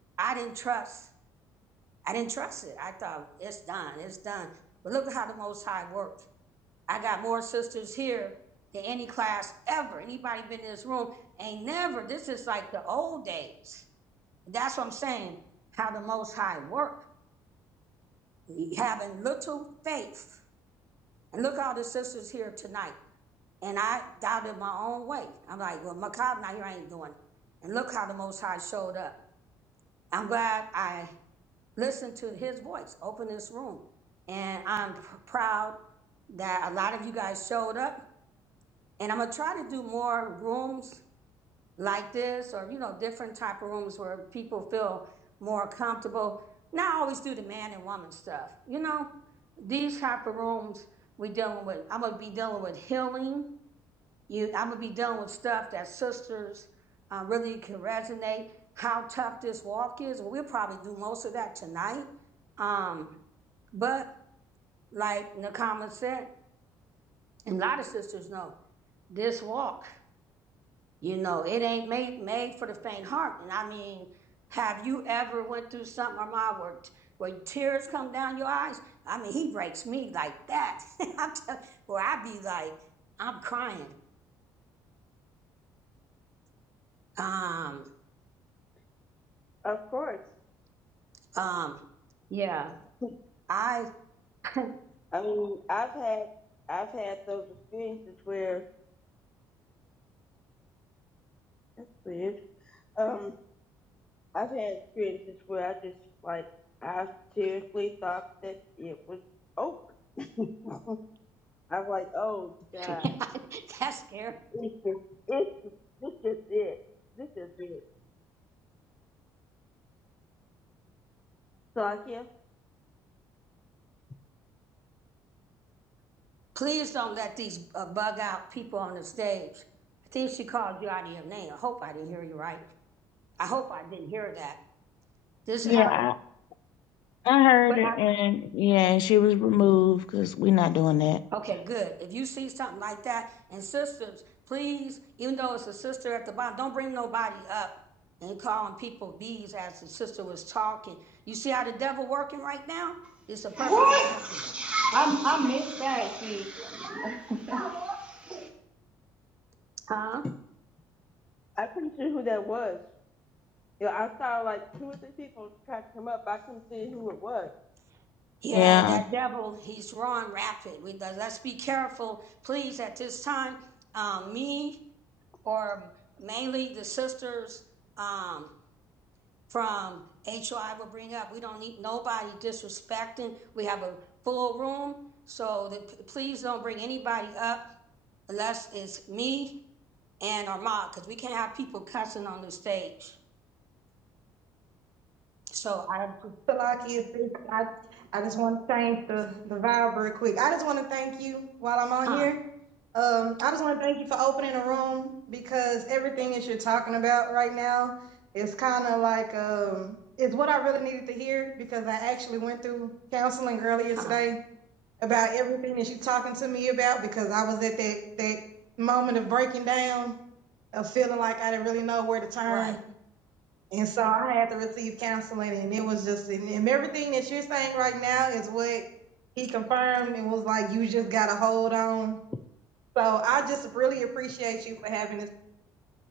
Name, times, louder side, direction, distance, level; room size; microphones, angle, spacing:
voice 1, 0.2-1.1 2.0-4.5 4.8-6.1 6.9-8.3 8.7-11.1 11.4-13.8 14.5-15.4 15.7-16.9 18.5-20.2 21.3-22.9 23.6-27.2 27.6-29.1 30.1-31.1 31.8-33.8 34.3-35.8 36.3-37.9 39.0-41.0 41.8-45.0 45.4-46.3 46.7-49.1 49.6-50.8 51.2-53.4 54.3-56.6 57.1-58.5 58.8-62.1 62.6-63.2 63.7-64.1 64.9-66.2 67.4-68.5 69.1-70.0 71.0-74.1 74.5-76.8 77.2-78.8 79.0-82.7 83.2-83.9 87.2-87.9 91.3-91.8 92.3-92.7 93.5-93.9 94.4-94.7 112.8-113.1 113.5-114.3 126.5-129.6 130.1-132.6 133.4-134.6 135.5-136.1 137.7-138.0 141.3-144.2 144.5-147.7 148.2-152.9 153.3-154.2 159.9-160.2 168.4-173.6 173.9-174.8 175.4-175.9 176.2-177.6 178.0-178.5 179.5-184.0 184.2-185.0 185.3-187.6 188.3-189.5 190.2-193.2 195.5-196.3 202.0-202.3 213.9-214.2 222.5-222.8, right 7 dB, 35° right, 1.0 m, -33 dB
voice 2, 89.6-90.2 93.0-93.1 95.1-96.3 96.7-97.5 97.7-98.6 101.8-102.4 102.7-103.4 104.3-105.9 106.2-106.5 106.8-107.1 107.3-109.2 109.6-109.7 110.2-111.0 111.7-113.1 114.5-115.0 115.3-115.5 116.0-116.8 117.2-117.8 121.8-122.3 160.2-160.3 161.6-162.8 163.8-167.5, left 2 dB, 15° left, 0.5 m, -33 dB
voice 3, 135.6-136.1 137.2-141.2 168.5-169.0, left 14 dB, 75° left, 0.5 m, -22 dB
voice 4, 153.6-157.2 157.5-158.0 158.3-158.5, right 3 dB, 15° right, 1.8 m, -27 dB
voice 5, 196.5-202.4 202.9-207.9 208.3-214.4 215.0-218.4 218.8-220.1 220.7-222.8 223.7-228.8 229.4-232.2 232.9-235.4, right 9 dB, 75° right, 1.6 m, -28 dB
11.0 x 6.3 x 7.1 m
cardioid pair, 155°, 8 cm